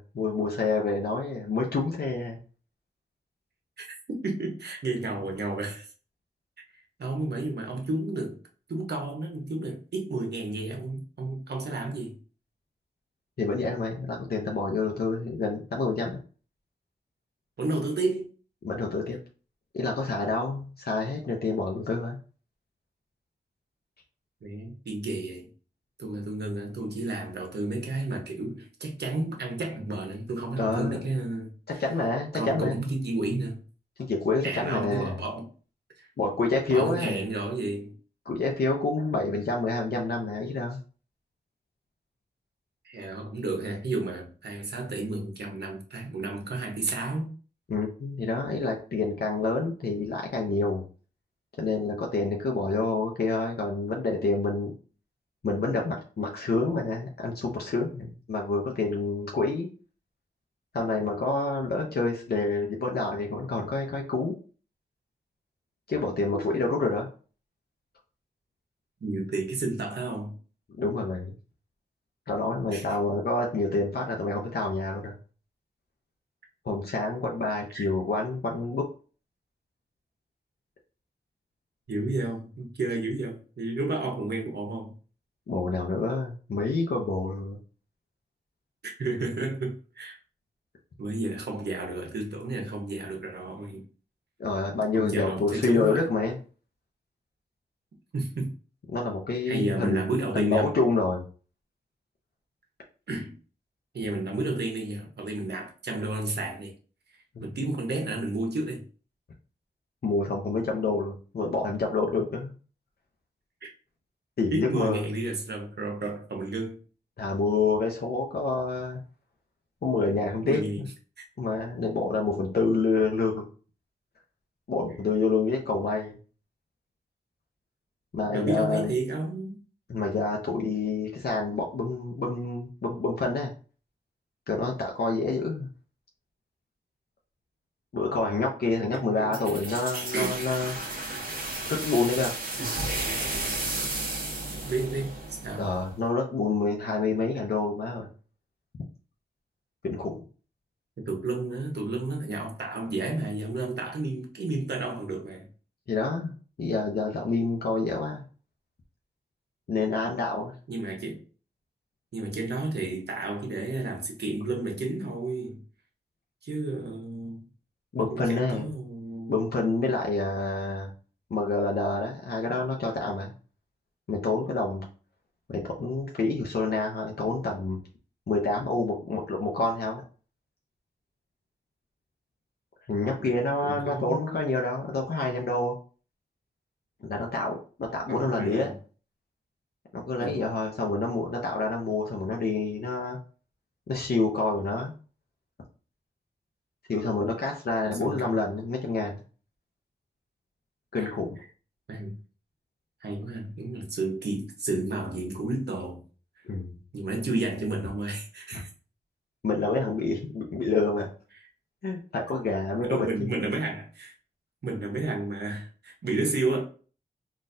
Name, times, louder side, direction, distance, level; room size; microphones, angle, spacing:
voice 1, 0.0-2.4 13.4-16.2 18.6-19.2 19.7-22.2 30.6-31.0 31.8-32.9 34.1-35.2 36.2-37.2 38.3-40.8 47.7-50.8 51.6-54.7 55.4-59.7 60.7-64.3 65.9-67.1 70.8-71.3 72.3-75.2 76.6-78.8 85.5-87.6 94.4-96.4 98.9-100.0 100.3-101.2 107.4-107.5 110.0-112.5 114.4-115.0 117.2-119.0 119.8-120.9 121.4-123.4 124.7-126.2 128.1-128.9 129.9-133.5 134.5-135.7 137.9-140.7 141.7-142.3 145.6-148.1 149.8-150.2 155.9-158.2 159.7-160.5 167.9-168.7 169.3-170.9 171.3-173.3 174.1-174.9 175.5-177.8 178.3-180.0 182.9-185.7 187.0-188.7 189.9-193.2 193.9-194.9 196.9-199.2 200.9-201.4 206.4-206.7 208.5-208.6 209.4-211.1 211.8-213.3, left 3 dB, 70° left, 0.6 m, -28 dB
voice 2, 3.8-5.9 6.7-8.4 8.7-12.2 17.6-18.3 24.4-25.5 26.0-31.8 32.3-33.6 34.4-35.5 36.0-36.1 36.7-37.9 42.8-47.3 69.0-70.4 72.7-72.9 77.7-77.8 81.9-84.9 88.8-90.2 91.0-93.9 94.9-96.0 98.1-98.5 99.5-100.7 103.1-103.4 103.9-106.7 107.4-108.8 113.6-113.7 114.5-116.8 120.4-120.9 128.2-129.6 138.9-139.4 140.1-140.4 144.6-145.6 151.0-155.5 160.7-161.2 162.1-165.6 166.4-167.4 168.1-169.5 183.2-183.3 183.6-184.3 188.1-188.7 190.2-190.6 197.9-198.3 201.0-201.1 201.9-202.2 203.0-206.0 206.9-208.7 212.9-214.1 214.6-216.6, right 2 dB, 80° right, 0.9 m, -32 dB
sound 1, 139.3-145.9, right 2 dB, 55° right, 1.1 m, -33 dB
3.9 x 2.5 x 2.6 m
wide cardioid pair, 65°, 17 cm